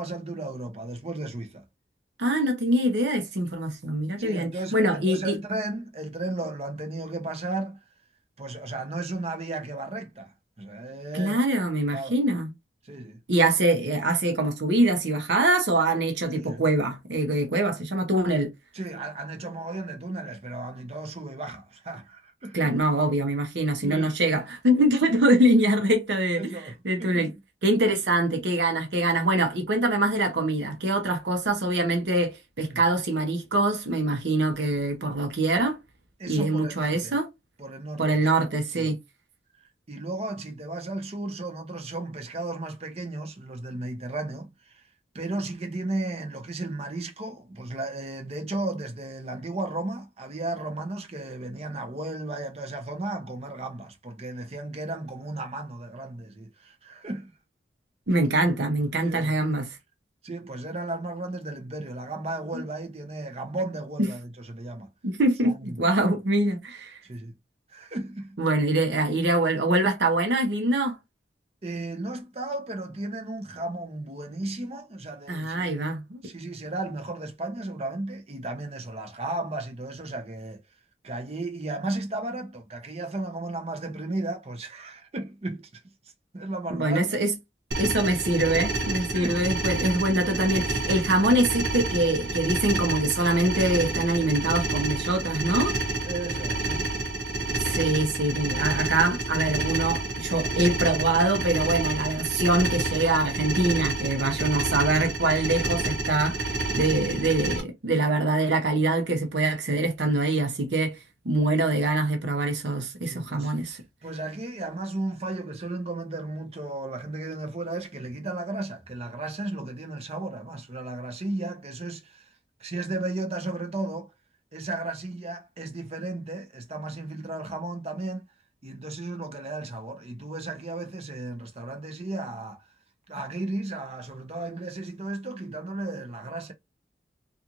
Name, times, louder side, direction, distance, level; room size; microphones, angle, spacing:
voice 1, 0.0-1.6 4.2-7.8 8.4-11.4 11.9-12.2 12.8-13.2 16.3-16.7 18.7-22.7 23.8-24.2 26.4-27.2 27.9-28.0 32.7-32.8 36.2-37.2 37.6-38.2 38.8-38.9 39.9-44.8 45.1-57.3 59.0-59.4 60.2-64.9 65.4-65.9 67.0-67.4 67.7-68.4 71.6-75.8 76.2-80.6 81.0-85.8 86.3-87.0 89.1-89.6 96.0-96.9 113.0-113.5 114.0-122.3 122.6-124.1 124.5-128.3 128.6-132.7 133.1-136.5, right 2 dB, 35° right, 0.6 m, -34 dB
voice 2, 2.2-5.4 11.1-12.5 13.3-18.5 22.5-27.3 27.6-35.8 36.3-37.3 38.0-39.0 58.1-59.7 62.5-62.6 65.0-67.0 68.4-71.0 75.3-76.2 86.7-87.3 87.8-95.7 97.5-106.4 106.7-111.0 111.2-113.8, right 2 dB, 90° right, 0.8 m, -24 dB
sound 1, 87.7-107.6, right 2 dB, 70° right, 1.2 m, -29 dB
2.5 x 2.4 x 2.9 m
head